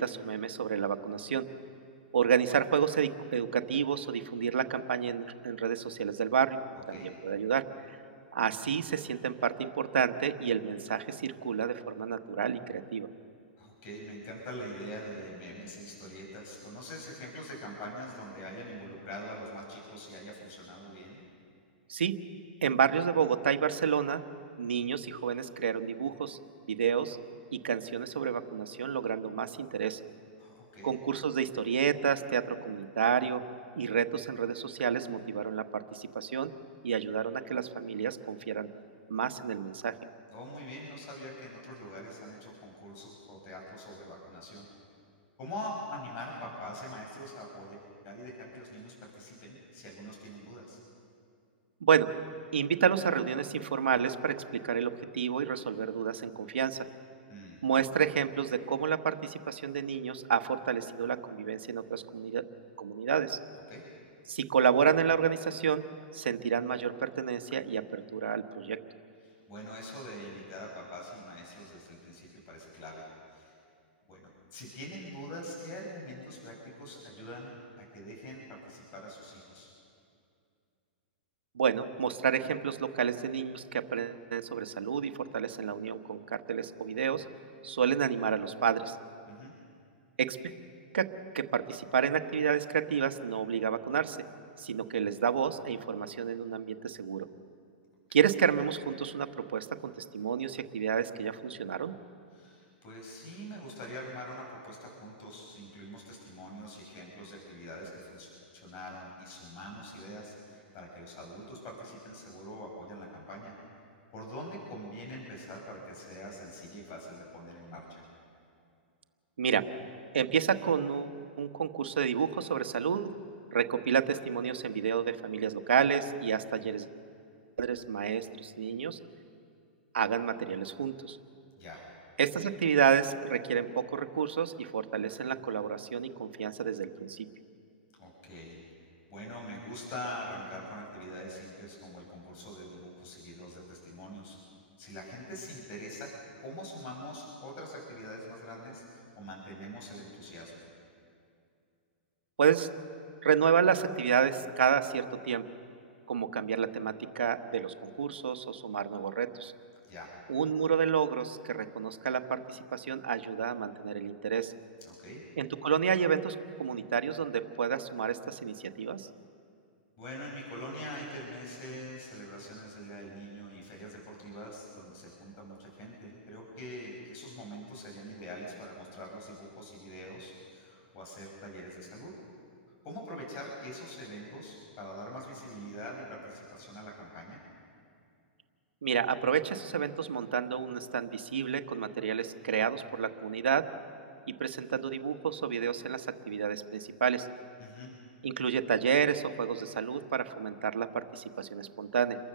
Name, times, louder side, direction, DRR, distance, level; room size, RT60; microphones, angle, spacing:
voice 1, 0.0-1.4 2.1-6.6 6.9-7.6 8.3-13.1 21.9-22.1 22.6-24.2 24.6-26.4 26.7-27.2 27.5-30.0 30.8-33.4 33.8-36.5 36.8-38.7 39.1-39.9 51.8-52.1 52.5-54.3 54.6-56.8 57.6-62.4 62.8-63.4 64.3-65.8 66.1-68.8 81.5-86.2 86.5-87.2 87.6-89.0 90.2-90.5 90.9-91.0 91.3-94.2 94.6-97.3 98.1-99.3 99.5-101.9 119.4-119.6 120.1-123.1 123.5-126.9 127.6-129.0 129.9-131.2 132.2-137.3 152.4-152.7 153.2-155.4 156.1-159.5 160.3-164.5 165.4-169.1 188.8-193.6 194.4-197.3 198.2-202.2, right 7 dB, 85° right, 8 dB, 1.3 m, -29 dB
voice 2, 13.6-21.2 30.4-31.0 40.3-44.7 45.4-47.8 48.0-50.8 57.3-57.6 63.7-63.8 69.2-73.6 74.1-79.7 89.3-89.5 102.3-113.5 114.1-118.0 131.6-131.9 138.0-138.8 139.1-144.4 144.8-146.1 146.4-150.6 159.9-160.2 164.8-165.2 170.0-182.1 182.8-187.4 197.6-197.9, equal, 40° left, 0 dB, 6.6 m, -44 dB
28.5 x 23.0 x 6.8 m, 2.4 s
hypercardioid pair, 125°, 6 cm